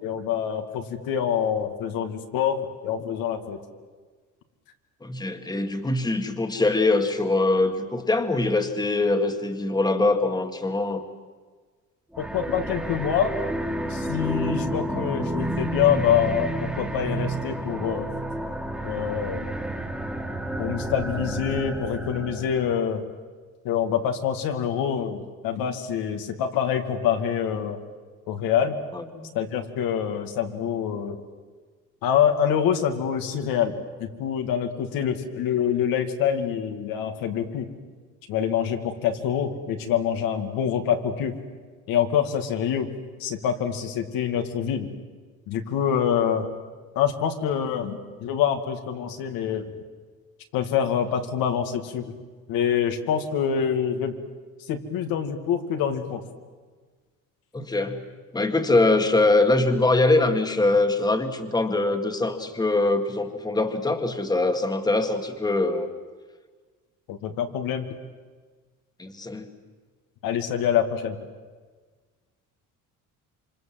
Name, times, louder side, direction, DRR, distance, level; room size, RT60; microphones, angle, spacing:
voice 1, 0.0-3.6 12.2-13.3 13.9-18.1 18.8-19.5 20.6-23.0 23.6-27.8 28.3-28.8 29.3-31.2 32.0-37.7 38.3-41.3 41.9-42.9 43.2-44.9 45.5-46.5 47.0-49.8 50.5-52.1 52.5-54.2 54.7-56.2 67.1-67.8 70.2-71.2, left 8 dB, 90° left, 5 dB, 2.5 m, -26 dB
voice 2, 5.0-11.0 28.9-29.4 57.5-58.0 58.3-65.9 69.0-69.5, left 2 dB, 10° left, 6 dB, 1.8 m, -23 dB
sound 1, 12.1-22.8, right 1 dB, 5° right, 2.0 m, -30 dB
27.0 x 25.5 x 7.7 m, 1.5 s
cardioid pair, 135°, 34 cm